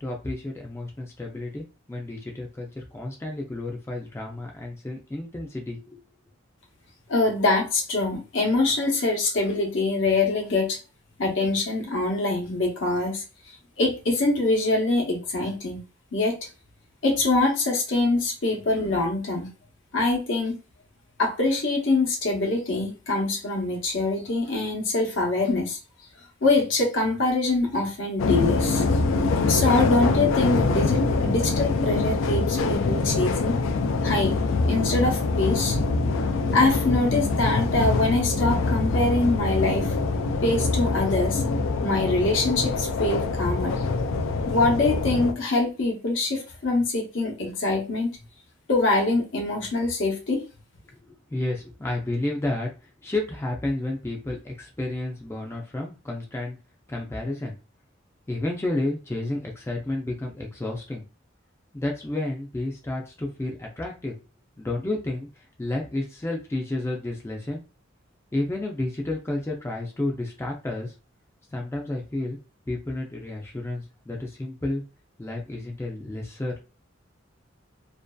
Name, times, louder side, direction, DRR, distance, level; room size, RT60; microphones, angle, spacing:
voice 1, 0.0-6.0 51.0-52.7 53.0-56.6 56.9-57.5 58.3-61.0 61.7-64.2 64.6-67.6 68.3-70.9 71.5-72.4 72.7-74.8 75.2-76.5, left 2 dB, 15° left, 0 dB, 0.4 m, -31 dB
voice 2, 7.1-10.8 11.2-13.2 13.8-15.8 16.1-16.3 17.0-19.5 19.9-20.5 21.2-25.8 26.4-28.8 29.5-33.5 34.0-34.3 34.7-35.8 36.5-39.9 40.4-41.4 41.8-43.8 44.4-48.1 48.7-50.4, left 2 dB, 70° left, 0 dB, 0.8 m, -24 dB
sound 1, 28.2-45.3, left 3 dB, 90° left, 0.4 m, -24 dB
2.5 x 2.3 x 2.2 m, 0.32 s
head